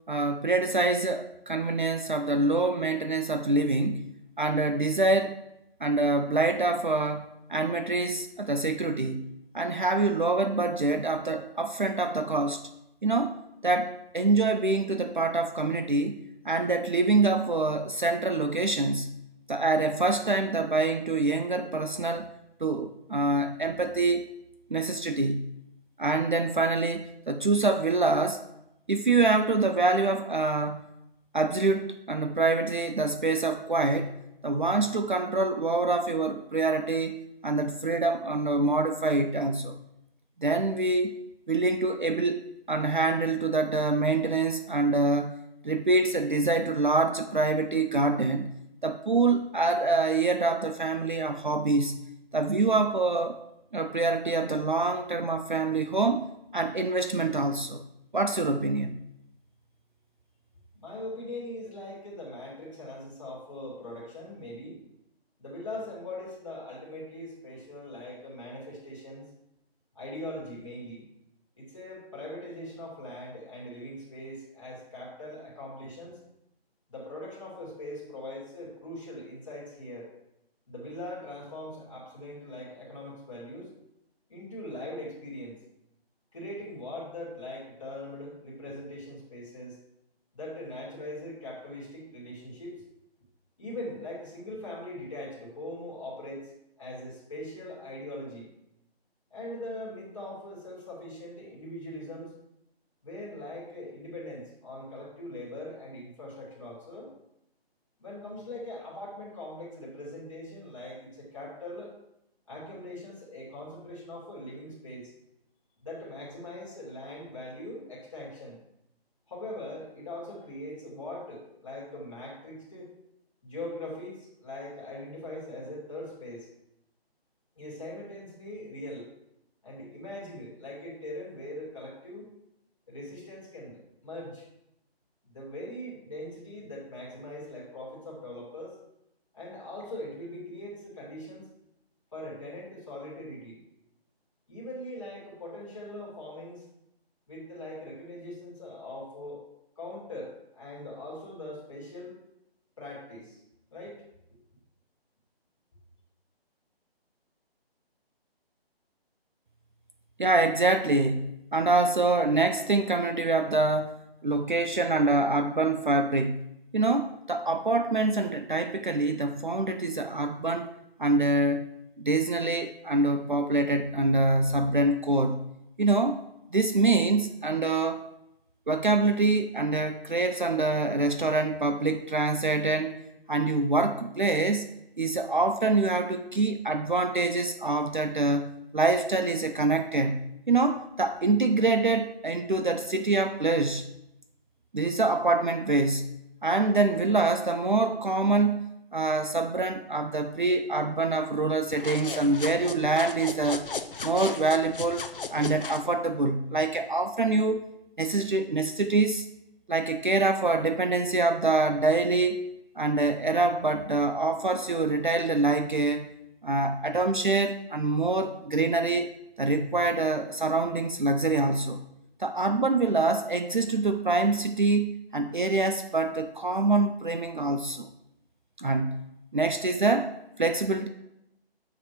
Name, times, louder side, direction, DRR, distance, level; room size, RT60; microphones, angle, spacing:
voice 1, 0.1-4.1 4.4-5.4 5.8-9.3 9.5-12.6 13.0-19.2 19.5-22.3 22.6-24.2 24.7-25.5 26.0-28.4 28.9-30.8 31.3-34.2 34.4-39.8 40.4-41.1 41.5-45.3 45.6-48.5 48.8-52.0 52.3-53.4 53.7-56.3 56.5-57.8 58.1-59.0 160.2-163.9 164.2-166.5 166.7-170.7 171.0-171.7 172.0-175.4 175.8-176.2 176.5-178.0 178.7-183.0 183.3-184.7 185.0-193.9 194.7-198.7 198.9-203.7 204.0-205.0 205.3-207.6 208.0-209.2 209.7-212.4 212.8-216.1 216.4-219.1 219.4-221.8 222.2-227.9 228.6-229.0 229.3-230.1 230.4-230.9, right 3 dB, 50° right, 8 dB, 0.5 m, -25 dB
voice 2, 60.7-64.8 65.4-69.3 69.9-71.1 71.6-76.2 76.9-80.1 80.7-83.7 84.3-85.6 86.3-89.8 90.3-92.8 93.6-96.5 96.8-98.5 99.3-102.3 103.0-107.1 108.0-111.9 112.5-115.1 115.8-118.6 119.3-122.9 123.4-126.5 127.6-129.1 129.6-132.3 132.9-134.5 135.2-138.8 139.3-141.5 142.1-143.6 144.5-146.7 147.3-149.5 149.8-152.2 152.8-153.4 153.7-154.0, left 1 dB, 30° left, -5 dB, 2.5 m, -41 dB
Bullet Fly Bys, 201.7-205.9, left 4 dB, 60° left, 0.6 m, -36 dB
9.8 x 6.9 x 3.1 m, 0.84 s
hypercardioid pair, 180°, 32 cm